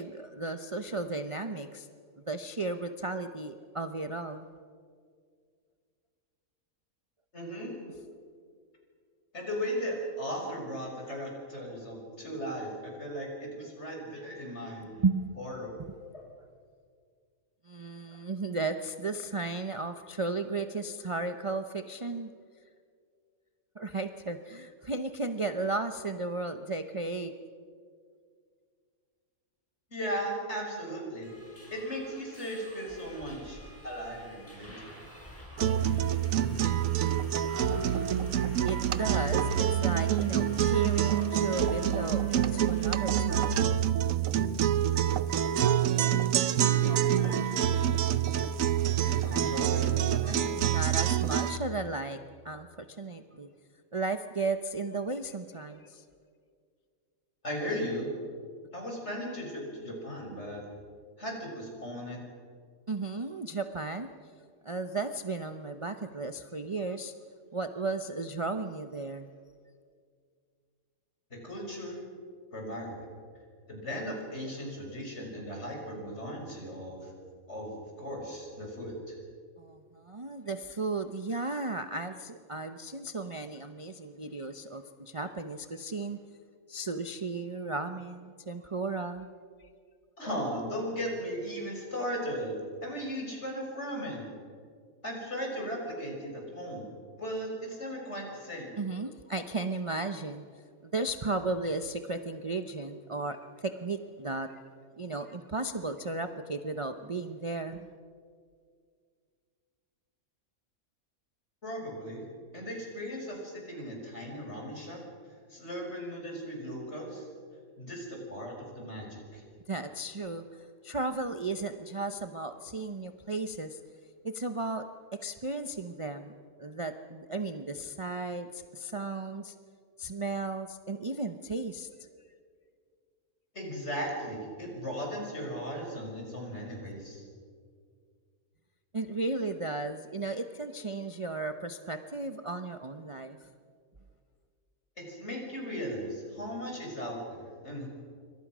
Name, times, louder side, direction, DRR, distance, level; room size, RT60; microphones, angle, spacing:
voice 1, 0.0-1.9 2.3-4.5 15.0-15.4 17.6-22.3 23.7-27.3 36.7-37.1 38.6-43.7 50.5-52.2 52.4-53.5 53.9-56.0 62.9-64.1 64.6-67.1 67.5-69.3 79.6-86.2 86.7-89.3 98.8-100.5 100.8-104.6 105.0-107.9 119.7-123.8 124.2-124.9 125.1-126.3 126.6-129.5 130.0-131.9 138.9-143.4, right 3 dB, 25° right, 8 dB, 0.8 m, -35 dB
voice 2, 7.3-7.8 9.3-14.9 15.4-15.7 16.1-16.3 29.9-31.3 31.7-34.9 45.9-48.4 48.9-50.4 57.4-58.1 58.7-60.7 61.2-62.2 71.4-72.0 72.5-73.0 73.7-77.1 77.5-79.2 90.2-94.3 95.0-96.9 97.2-98.8 111.6-112.2 112.5-115.0 115.5-117.3 117.8-119.4 133.5-137.3 145.0-147.9, equal, 50° left, 0 dB, 6.6 m, -37 dB
Subway metro underground, 31.2-42.9, equal, 10° left, 6.5 m, -48 dB
sound 1, 35.6-51.6, right 10 dB, 70° right, 1.2 m, -27 dB
27.5 x 24.5 x 6.2 m, 2.1 s
omnidirectional pair, 1.5 m